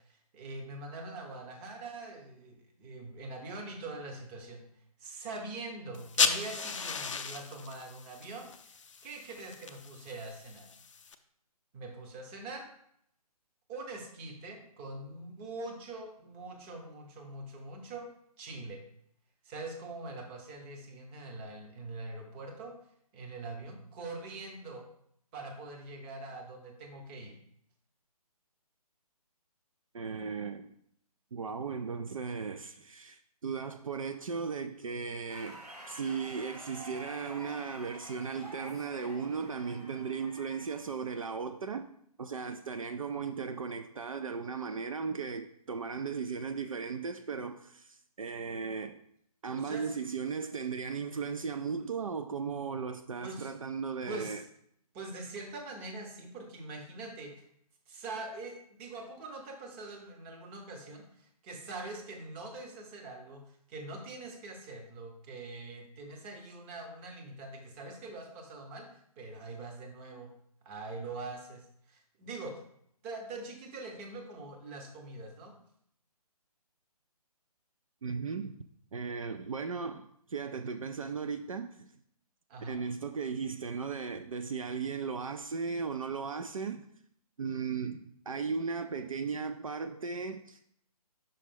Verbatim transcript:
Eh, me mandaron a Guadalajara eh, eh, en avión y toda la situación. Sabiendo que al día siguiente iba a tomar un avión, ¿qué crees que me puse a cenar? Me puse a cenar un esquite con mucho, mucho, mucho, mucho, mucho chile. ¿Sabes cómo me la pasé al día siguiente en el, en el aeropuerto, en el avión, corriendo para poder llegar a donde tengo que ir? Eh, wow, entonces tú das por hecho de que si existiera una versión alterna de uno, también tendría influencia sobre la otra. O sea, estarían como interconectadas de alguna manera, aunque tomaran decisiones diferentes, pero eh, ambas pues, decisiones tendrían influencia mutua, ¿o cómo lo estás pues, tratando de...? Pues, pues de cierta manera sí, porque imagínate, sabe, digo, ¿a poco no te ha pasado en alguna ocasión que sabes que no debes hacer algo, que no tienes que hacerlo, que tienes ahí una, una limitante, que sabes que lo has pasado mal, pero ahí vas de nuevo, ahí lo haces? Digo, tan, tan chiquito el ejemplo como las comidas, ¿no? Uh-huh. Eh, bueno, fíjate, estoy pensando ahorita Ajá. en esto que dijiste, ¿no? De, de si alguien lo hace o no lo hace. Mm, hay una pequeña parte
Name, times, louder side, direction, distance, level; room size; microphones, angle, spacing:
voice 1, 0.1-4.6 5.0-8.5 9.0-10.7 11.7-12.7 13.7-18.1 18.4-18.8 19.4-22.7 23.1-24.9 25.3-27.3 49.5-50.0 53.2-53.5 54.1-54.4 54.9-57.3 57.9-63.4 63.7-68.9 69.2-70.3 70.6-72.6 73.0-75.5 82.5-82.8, right 2 dB, 15° right, 0.7 m, -43 dB
sound 1, 5.9-11.1, left 5 dB, 50° left, 0.5 m, -35 dB
voice 2, 29.9-30.7 31.3-41.9 42.2-49.0 49.4-54.4 78.0-78.6 78.9-81.9 82.6-86.9 87.4-90.6, right 5 dB, 60° right, 0.4 m, -36 dB
sound 2, 35.3-41.4, right 1 dB, 80° right, 1.6 m, -49 dB
5.6 x 4.9 x 3.5 m
figure-of-eight pair, 140°, 20 cm